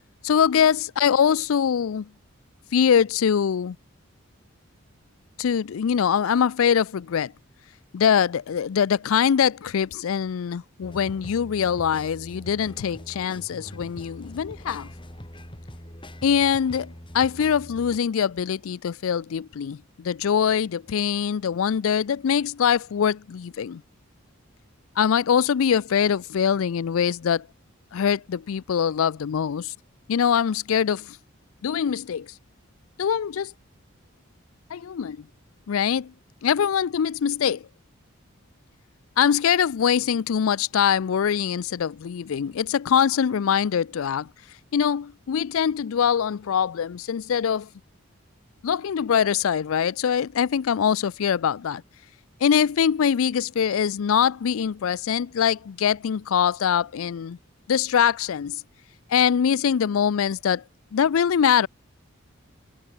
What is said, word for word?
So I guess I also fear to to you know I'm I'm afraid of regret. The, the the the kind that creeps in when you realize you didn't take chances when you when you have. And I fear of losing the ability to feel deeply. The joy, the pain, the wonder that makes life worth living. I might also be afraid of failing in ways that hurt the people I love the most. You know, I'm scared of doing mistakes. Though I'm just a human, right? Everyone commits mistake. I'm scared of wasting too much time worrying instead of leaving. It's a constant reminder to act. You know, we tend to dwell on problems instead of looking the brighter side, right? So I, I think I'm also fear about that. And I think my biggest fear is not being present, like getting caught up in distractions and missing the moments that that really matter.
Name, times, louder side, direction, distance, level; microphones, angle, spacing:
voice 1, 0.2-2.1 2.7-3.8 5.4-7.3 7.9-14.9 16.2-23.8 25.0-27.5 27.9-29.7 30.1-31.2 31.6-32.3 33.0-33.5 34.7-35.2 35.7-36.1 36.4-37.6 39.2-44.3 44.7-47.7 48.6-51.8 52.4-57.4 57.7-58.6 59.1-60.6 60.9-61.7, left 8 dB, 80° left, 0.4 m, -23 dB
sound 1, 10.8-18.0, equal, 25° left, 4.9 m, -42 dB
head